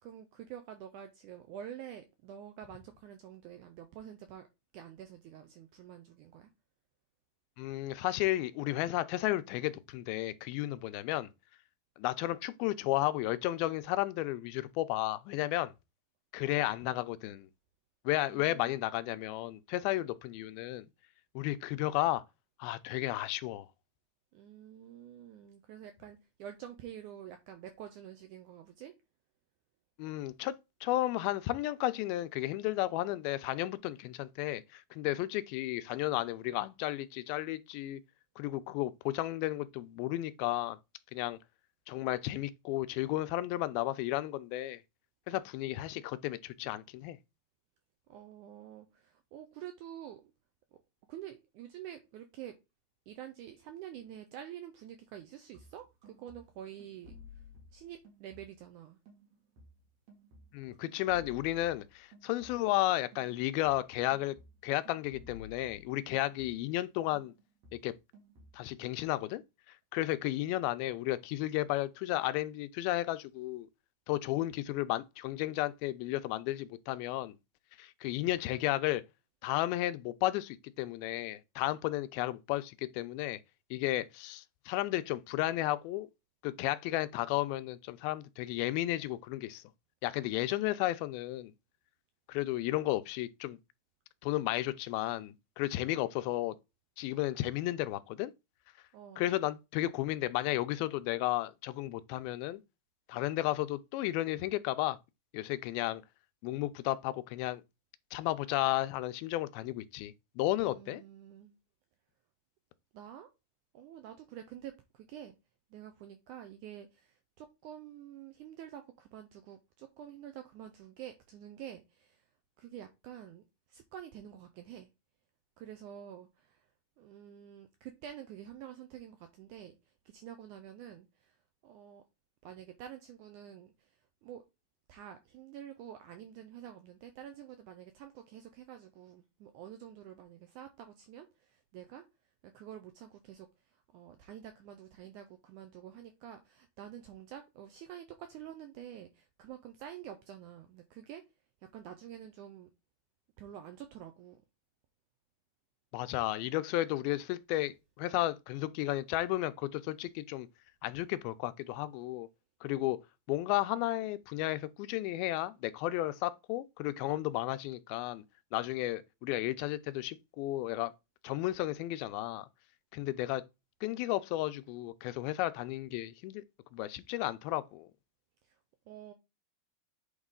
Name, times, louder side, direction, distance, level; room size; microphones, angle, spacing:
voice 1, 0.0-4.5 4.7-6.5 18.3-18.8 24.3-28.9 48.1-50.3 51.1-52.6 53.1-57.1 57.7-59.0 98.9-99.3 110.7-111.5 112.9-113.3 113.7-115.4 115.7-122.2 122.6-123.4 123.7-124.9 125.6-126.7 127.0-129.8 130.1-131.4 131.6-132.0 132.4-133.9 134.2-134.4 134.9-142.1 142.4-151.2 151.7-152.7 153.4-154.4 178.4-178.6 178.9-179.1, right 10 dB, 85° right, 1.8 m, -48 dB
voice 2, 7.6-11.3 12.0-15.7 16.3-17.5 18.1-20.9 21.4-22.2 22.6-23.7 30.0-30.5 30.8-38.0 38.4-40.8 41.1-41.4 41.9-44.8 45.3-47.2 60.5-64.4 64.6-67.3 67.8-67.9 68.5-69.4 69.9-73.7 74.1-77.4 77.8-79.0 79.4-83.4 83.7-86.1 86.4-89.6 90.0-91.5 92.3-93.6 94.2-96.6 97.0-98.3 99.2-102.6 103.1-105.0 105.3-106.0 106.4-107.6 108.1-111.0 155.9-160.5 160.8-162.3 162.6-163.0 163.3-168.2 168.5-170.9 171.2-172.5 172.9-173.4 173.8-176.4 176.7-177.9, left 16 dB, 90° left, 2.4 m, -33 dB
sound 1, 55.5-58.8 59.1-62.9 63.1-66.8 67.1-68.5, left 3 dB, 55° right, 3.0 m, -56 dB
8.5 x 4.0 x 3.7 m
omnidirectional pair, 4.2 m